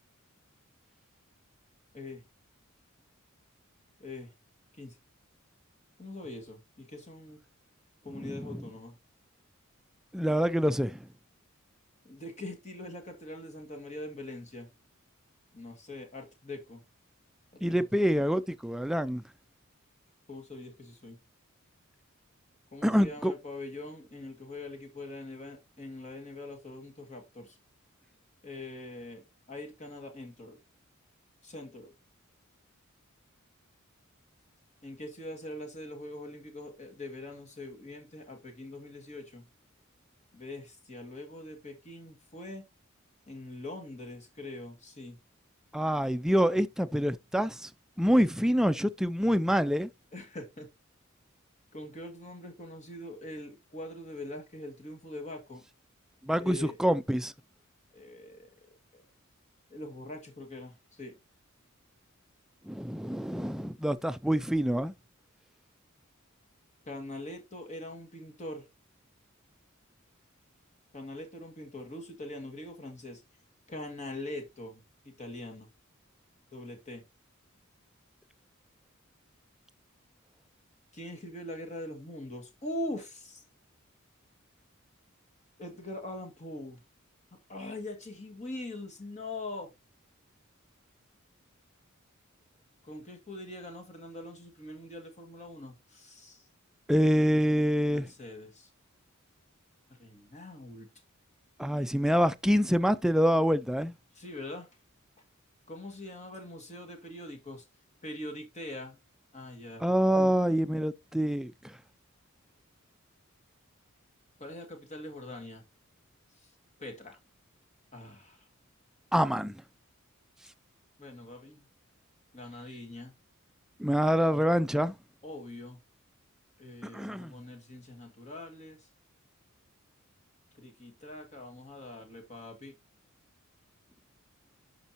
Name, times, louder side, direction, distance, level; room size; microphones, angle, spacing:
voice 1, 4.0-4.3 4.8-5.0 6.0-7.4 8.0-9.0 12.0-14.7 15.5-16.8 17.6-17.9 20.3-21.2 22.7-27.6 28.4-29.2 29.5-30.6 31.4-31.9 34.8-39.4 40.3-42.6 43.3-45.2 50.1-50.7 51.7-55.6 56.4-56.8 57.9-58.5 58.9-59.0 59.7-61.1 66.9-68.7 70.9-73.2 73.7-75.7 76.5-77.0 80.9-83.4 85.6-86.8 87.5-89.7 92.8-96.5 97.9-98.7 99.9-100.9 104.1-104.7 105.7-107.6 108.0-109.0 109.3-109.9 110.1-110.6 114.4-115.6 116.3-116.5 116.8-117.2 117.9-118.5 121.0-121.6 122.3-123.1 125.2-125.8 126.6-128.9 130.5-132.7, left 1 dB, 35° left, 2.1 m, -43 dB
voice 2, 8.2-8.6 10.1-11.0 17.6-19.2 22.8-23.3 45.7-47.7 48.0-49.9 56.2-57.3 62.6-64.9 96.9-98.1 101.6-103.9 109.8-111.7 119.1-119.6 123.8-124.9 126.9-127.3, equal, ahead, 0.3 m, -26 dB
11.0 x 5.1 x 2.9 m
head